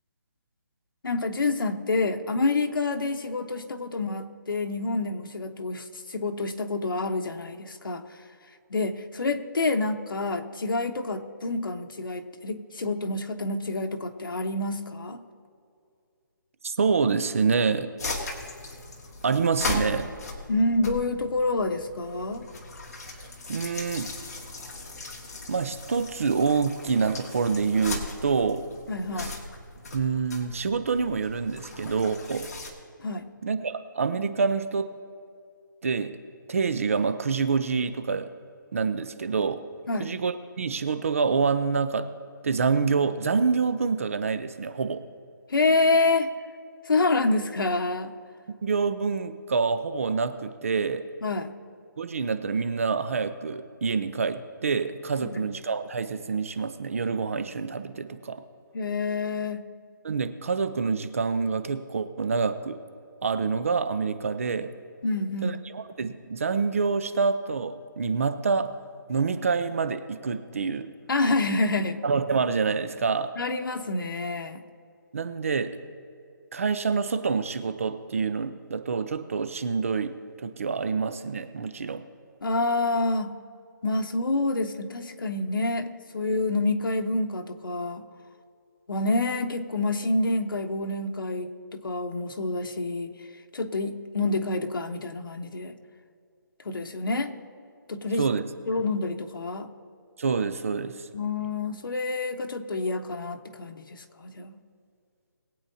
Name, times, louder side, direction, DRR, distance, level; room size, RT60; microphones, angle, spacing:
voice 1, 1.0-8.0 8.7-15.2 20.5-22.5 28.9-29.3 33.0-33.3 39.9-40.1 45.5-46.3 46.8-48.1 51.2-51.5 55.2-55.4 58.7-59.6 65.0-65.6 71.1-72.0 73.4-74.6 82.4-83.3 83.8-85.9 86.1-88.0 88.9-93.1 93.5-95.7 96.6-97.3 97.9-98.3 98.7-99.7 101.1-104.6, left 2 dB, 85° left, 5 dB, 1.2 m, -27 dB
voice 2, 16.6-17.9 19.2-20.1 23.2-24.1 25.5-28.6 29.2-29.3 29.9-32.5 33.4-34.9 35.8-36.2 36.5-38.3 38.7-39.7 40.0-42.1 42.4-45.1 48.6-51.1 52.0-58.4 60.0-62.8 63.2-64.7 65.4-68.7 69.1-70.9 72.0-73.3 75.1-75.8 76.5-82.0 98.2-98.4 98.7-98.9 100.2-101.1, right 5 dB, 40° right, 11 dB, 0.6 m, -27 dB
sound 1, 18.0-32.7, left 2 dB, 50° left, 1.9 m, -38 dB
21.5 x 8.6 x 2.8 m, 2.4 s
hypercardioid pair, 175°, 11 cm